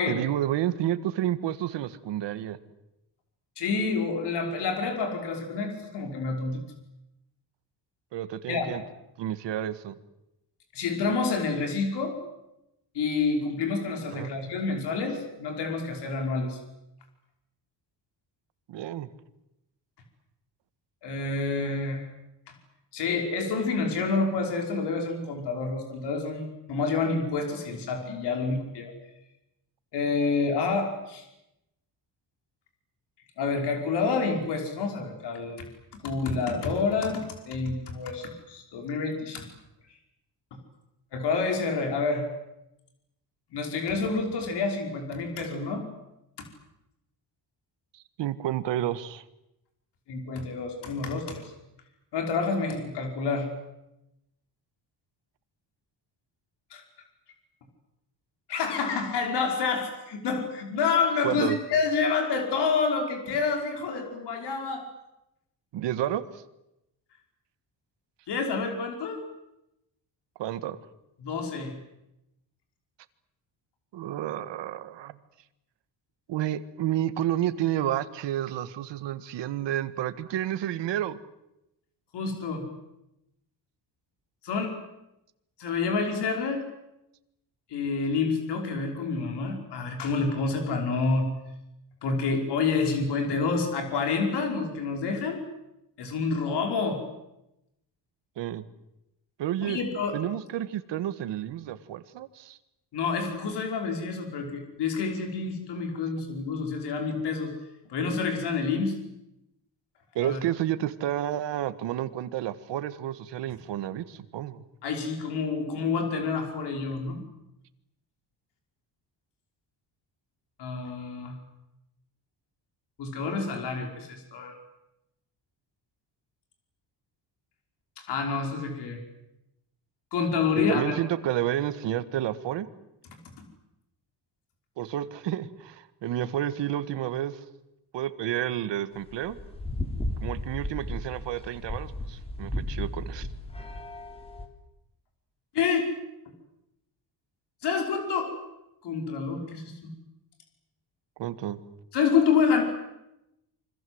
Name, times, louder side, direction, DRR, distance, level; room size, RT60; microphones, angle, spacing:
voice 1, 0.1-2.6 8.1-8.8 9.2-10.0 14.1-14.3 18.7-19.1 47.9-49.2 61.2-61.6 65.7-66.4 70.4-70.8 73.9-75.2 76.3-81.2 98.4-98.6 99.4-99.8 100.1-102.6 110.2-114.6 130.7-132.7 134.8-137.4 137.9-139.4 140.2-143.3 151.2-151.6, right 12 dB, 90° right, 12 dB, 1.8 m, -30 dB
voice 2, 3.6-6.6 8.5-8.8 10.7-12.2 12.9-16.6 21.0-22.1 22.9-28.9 29.9-31.3 33.4-35.7 36.0-39.5 41.1-42.2 43.5-45.9 46.4-46.5 50.1-51.5 52.1-53.5 56.7-56.8 58.5-64.9 68.3-69.2 71.2-71.7 82.1-82.6 84.4-84.7 85.6-86.6 87.7-91.3 92.0-95.4 96.0-97.0 99.6-100.2 102.9-107.5 107.9-109.0 110.2-110.4 114.8-117.2 120.6-121.3 123.0-124.5 128.0-129.0 130.1-131.0 133.4-133.5 145.5-145.9 147.6-148.3 148.8-149.9 151.9-152.6, left 4 dB, 70° left, 3 dB, 5.4 m, -28 dB
sound 1, 139.0-144.5, left 1 dB, 15° left, 3.5 m, -34 dB
27.5 x 25.0 x 8.0 m, 0.87 s
cardioid pair, 170°, 41 cm